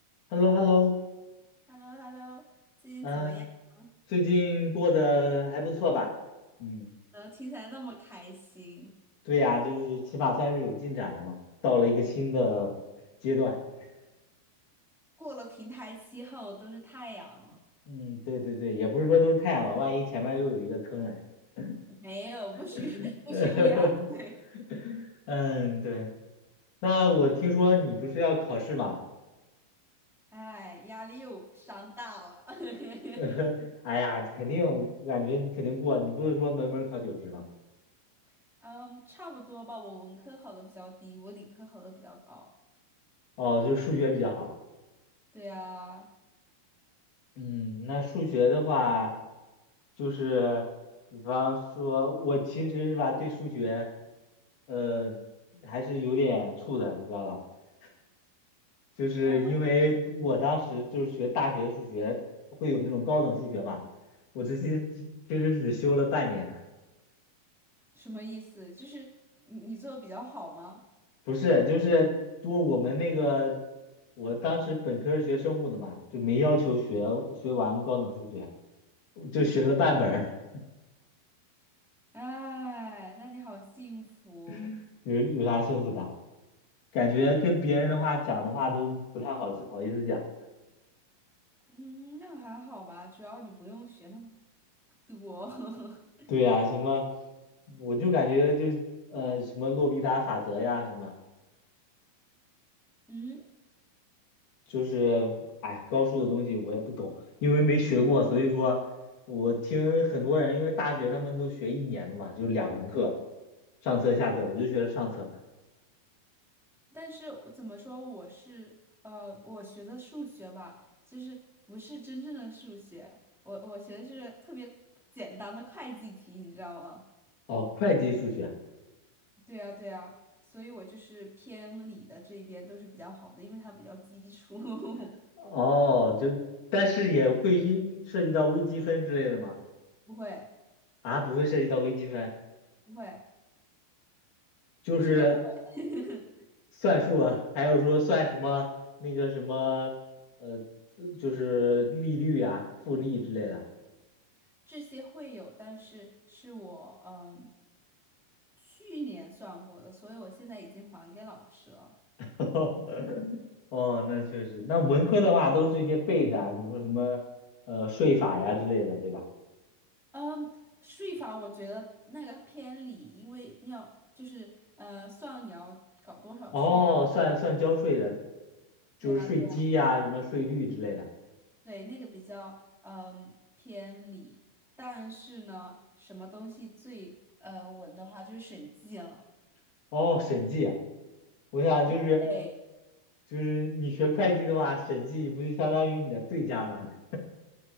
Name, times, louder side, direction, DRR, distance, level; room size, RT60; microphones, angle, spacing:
voice 1, 0.3-0.9 3.0-3.4 4.1-6.1 6.6-6.9 9.3-11.4 11.6-12.7 13.2-13.6 17.9-21.2 21.6-21.7 22.8-23.9 24.7-26.1 26.8-29.0 33.2-33.5 33.8-37.4 43.4-44.5 47.4-49.1 50.0-50.6 51.1-53.8 54.7-55.2 55.6-57.4 59.0-62.2 62.6-63.8 64.4-66.6 71.3-72.1 72.4-73.6 74.2-78.5 79.2-80.2 84.5-86.1 86.9-90.2 96.3-97.0 97.7-98.8 99.1-101.1 104.7-105.3 105.6-107.1 107.4-108.8 109.3-113.1 113.8-115.3 127.5-128.5 135.5-136.4 136.7-139.6 141.0-142.3 144.9-145.4 146.8-148.6 149.0-149.9 150.4-150.6 151.0-153.6 162.4-163.4 163.7-167.2 167.7-169.2 176.5-178.2 179.0-181.1 189.9-190.7 191.5-192.2 193.3-196.9, left 3 dB, 80° left, -2 dB, 4.5 m, -27 dB
voice 2, 1.7-2.4 2.8-3.5 3.7-3.9 7.1-8.9 15.2-17.6 21.9-24.3 30.3-33.4 38.6-42.5 45.3-46.1 59.2-59.5 67.9-69.1 69.5-70.8 79.3-79.6 82.1-84.7 91.7-94.3 95.1-96.3 103.1-103.4 116.9-118.7 119.0-120.7 121.1-121.4 121.7-123.2 123.4-124.7 125.1-127.0 129.5-130.1 130.5-135.1 140.1-140.4 142.9-143.2 145.0-146.3 154.7-157.5 158.6-161.9 170.1-170.5 170.8-173.9 174.1-174.5 174.8-176.9 179.0-179.6 181.6-182.6 182.8-184.4 184.8-187.1 187.4-189.2 192.2-192.5, right 1 dB, ahead, -6 dB, 3.1 m, -43 dB
28.5 x 14.0 x 3.1 m, 1.1 s
omnidirectional pair, 4.4 m